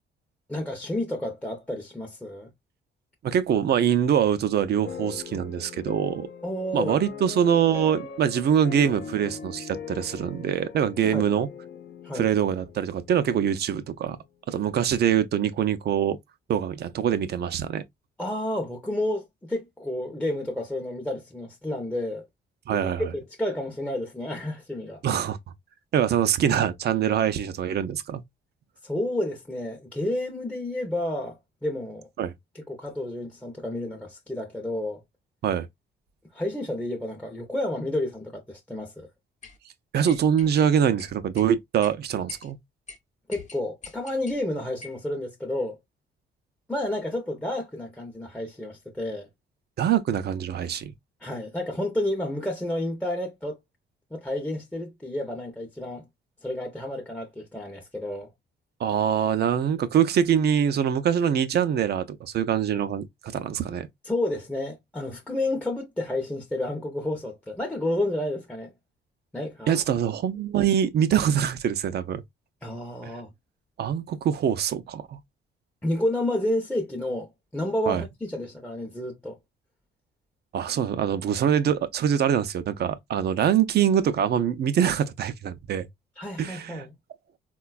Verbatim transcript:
なんか趣味とかってあったりします？まあ、結構、まあ、インドア、アウトドア両方好きなんですけど、まあ、おー、割とその、まあ、自分がゲームプレイするの好きだったりするんで、なんかゲーはい、ムのはい。プレイ動画だったりとかっていうのは結構 YouTube とか、あと昔で言うとニコニコ動画みたいなとこで見てましたね。ああ、僕も結構ゲームとかそういうのを見たりするの好きなんで、はいはいはい。結構近いかもしれないですね、趣味が。なんかその好きなチャンネル配信者とかいるんですか？そうですね、ゲームで言えば、でもはい。結構加藤純一さんとか見るのが好きだけど、はい。い配信者で言えばなんか横山みどりさんとかって知ってます？や、ちょっと存じ上げないんですけど、なんかどういった人なんですか？結構、たまにゲームの配信もするんですけど、まあなんかちょっとダークな感じの配信をしてて、ダークな感じの配信。はい。なんか本当にまあ昔のインターネットを体現してるって言えばなんか一番それが当てはまるかなっていう人なんですけど、ああ、なんか空気的に、その昔のにチャンネラーとかそういう感じの方なんですかね。そうですね。あの、覆面かぶって配信してる暗黒放送ってなんかご存知ないですかね？ないかいや、な？ちょっとほんまに見たことなくてですね、多分。ああ、暗黒放送か。ニコ生全盛期のナンバーワンはい。配信者でしたからね、ずーっと。あ、そうなの。あの、僕、それで、それで言うとあれなんですよ。なんか、あの、ランキングとかあんま見てなかったタイプなんで、はいはいはい。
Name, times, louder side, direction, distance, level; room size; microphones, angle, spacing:
voice 1, 0.5-2.5 6.4-7.0 11.1-11.3 12.0-12.3 18.2-22.2 22.7-25.0 28.8-32.1 32.5-35.0 36.3-39.1 43.3-45.8 46.7-49.3 51.2-53.6 54.1-56.1 56.4-58.3 64.0-68.7 69.3-69.8 72.6-73.3 75.8-79.4 86.2-86.9, left 1 dB, 5° left, 0.6 m, -30 dB
voice 2, 3.2-6.3 6.7-11.5 12.1-14.2 14.5-16.2 16.5-17.8 22.7-23.1 25.0-25.4 25.9-28.2 32.2-32.3 35.4-35.7 39.9-42.6 49.8-50.9 58.8-63.9 69.7-72.2 73.0-73.1 73.8-75.2 77.9-78.0 80.5-85.9 86.4-86.8, right 9 dB, 55° right, 0.5 m, -24 dB
sound 1, 4.8-14.0, left 6 dB, 65° left, 0.5 m, -40 dB
sound 2, 39.4-39.6 40.1-40.7 41.0-41.5 41.8-41.9 42.3-42.5 42.9-43.0 43.3-44.4 44.8-45.0, left 4 dB, 40° left, 0.8 m, -44 dB
3.7 x 2.2 x 2.3 m
cardioid pair, 90°, 20 cm